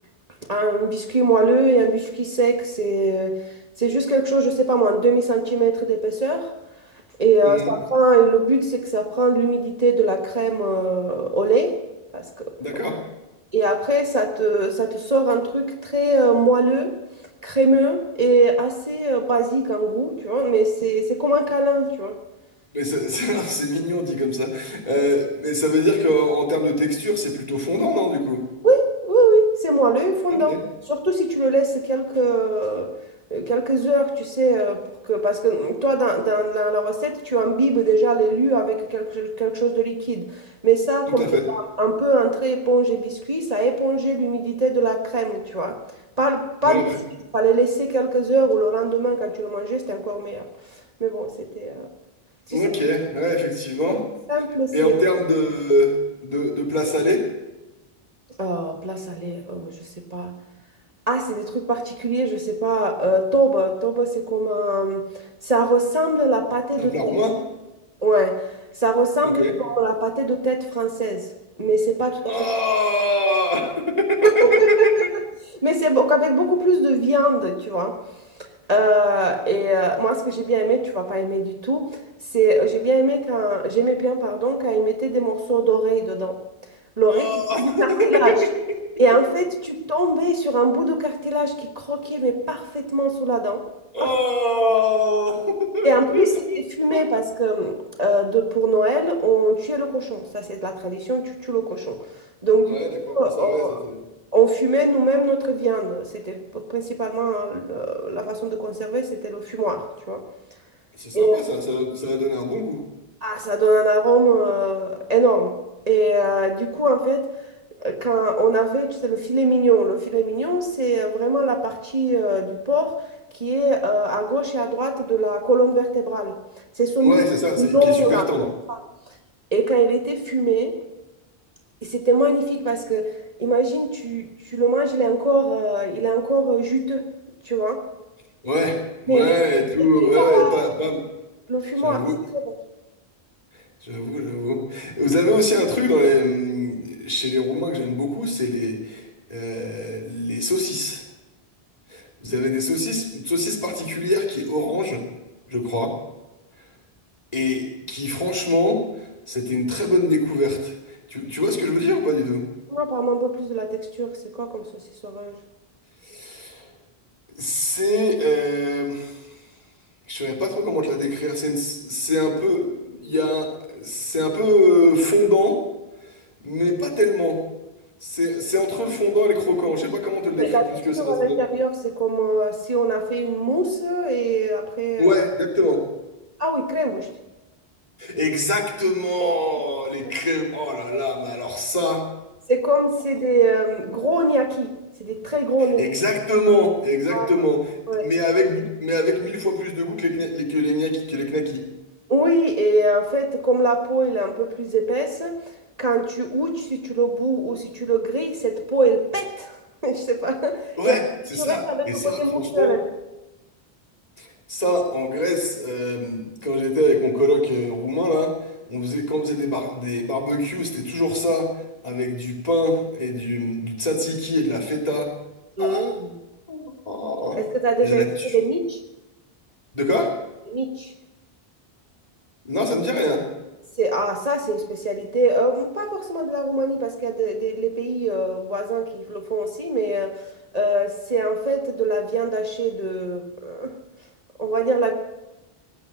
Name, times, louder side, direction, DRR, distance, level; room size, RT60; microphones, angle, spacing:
voice 1, 0.5-3.5 3.8-6.5 7.2-11.8 12.1-12.4 13.5-16.9 17.4-22.2 28.6-30.6 30.9-32.9 33.3-34.8 35.1-45.8 46.2-47.0 47.3-50.4 51.0-51.9 52.5-52.6 54.3-55.0 58.4-60.3 61.1-65.1 65.4-67.1 68.0-71.2 71.6-72.3 74.2-75.1 75.6-78.0 78.7-81.9 82.3-86.4 87.0-88.4 89.0-93.6 94.0-94.1 95.8-102.1 102.4-102.8 103.1-103.8 104.3-110.2 111.1-111.4 113.2-115.5 115.9-117.3 117.8-123.0 123.4-126.4 126.8-127.2 127.6-128.8 129.5-130.8 131.8-133.1 133.4-137.1 137.5-137.8 139.1-139.4 140.2-140.6 141.5-142.0 142.3-142.6 162.7-165.4 180.4-180.6 181.0-185.2 186.4-187.1 192.5-194.7 195.0-195.9 197.1-197.3 197.9-198.1 202.1-205.4 205.8-209.6 209.8-211.0 211.4-212.8 225.6-226.1 227.4-228.8 230.5-230.9 233.8-240.1 240.5-243.7 244.4-244.9, right 2 dB, 40° right, 3 dB, 1.6 m, -21 dB
voice 2, 7.4-7.7 12.6-13.0 22.7-28.4 30.3-30.6 41.2-41.5 46.6-47.0 52.5-54.0 54.7-57.3 66.8-67.3 69.2-69.6 72.3-75.1 87.1-88.4 93.9-96.6 96.9-97.0 102.7-104.0 111.0-112.8 127.0-128.5 138.4-141.0 141.8-142.2 143.8-151.0 151.9-155.1 155.5-156.0 157.3-158.8 159.3-160.7 161.1-162.5 166.1-166.6 167.3-169.2 170.1-175.6 176.4-177.4 178.0-181.4 185.0-185.8 188.0-192.1 195.8-201.7 210.8-211.0 211.3-212.8 214.2-218.4 218.7-221.5 221.8-225.1 225.6-226.0 226.5-227.4 227.8-228.3 229.7-230.1 232.4-233.3, left 1 dB, 40° left, 0 dB, 3.0 m, -22 dB
18.5 x 9.2 x 7.7 m, 1.0 s
omnidirectional pair, 1.0 m